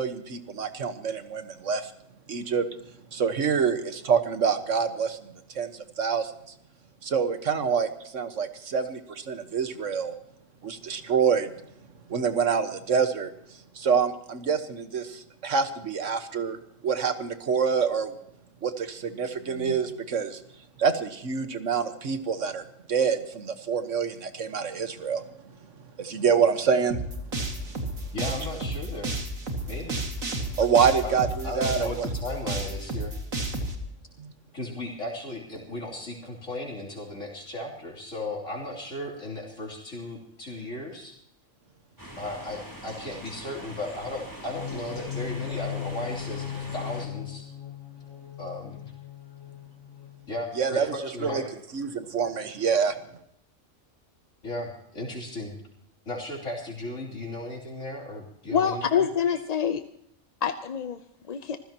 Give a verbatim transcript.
million people, not counting men and women, left Egypt. So here it's talking about God blessing the tens of thousands. So it kind of like sounds like seventy percent of Israel was destroyed when they went out of the desert. So I'm, I'm guessing that this has to be after what happened to Korah, or what the significance is, because that's a huge amount of people that are dead from the four million that came out of Israel. If you get what I'm saying? Yeah, I'm not sure there. Maybe. Or why did God do that? I don't know what the timeline is here. Because we actually, we don't see complaining until the next chapter. So I'm not sure in that first two two years. Uh, I, I can't be certain, but I don't I don't know that very many. I don't know why he says thousands. Um, yeah. Yeah, that was just really confusing for me. Yeah. Yeah, interesting. Not sure, Pastor Julie, do you know anything there? Or do you well, I was going to say, I, I mean, we can,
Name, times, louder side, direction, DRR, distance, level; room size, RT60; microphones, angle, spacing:
voice 1, 0.0-1.9 2.3-2.6 3.1-6.3 7.0-10.1 10.6-11.5 12.1-13.3 13.7-16.6 16.8-18.2 18.6-20.4 20.8-25.2 26.0-27.0 30.6-32.1 34.2-34.3 50.6-50.9 51.2-51.4 51.7-52.9, right 6 dB, 65° right, 9 dB, 1.6 m, -26 dB
sound 1, 26.9-33.7, right 2 dB, 90° right, 2.6 m, -31 dB
voice 2, 28.1-29.1 29.7-30.0 31.0-31.2 31.4-33.2 34.5-41.2 42.2-47.5 48.4-48.9 50.3-51.5 54.4-55.5 56.1-59.1, left 1 dB, 70° left, -4 dB, 3.5 m, -36 dB
sound 2, 42.0-47.1, right 1 dB, 15° right, 3.6 m, -43 dB
sound 3, 44.4-50.3, left 8 dB, 90° left, 1.9 m, -37 dB
voice 3, 58.5-59.8 60.4-61.0 61.3-61.6, left 7 dB, 40° left, 9 dB, 0.6 m, -26 dB
25.5 x 15.5 x 2.9 m, 0.72 s
omnidirectional pair, 1.4 m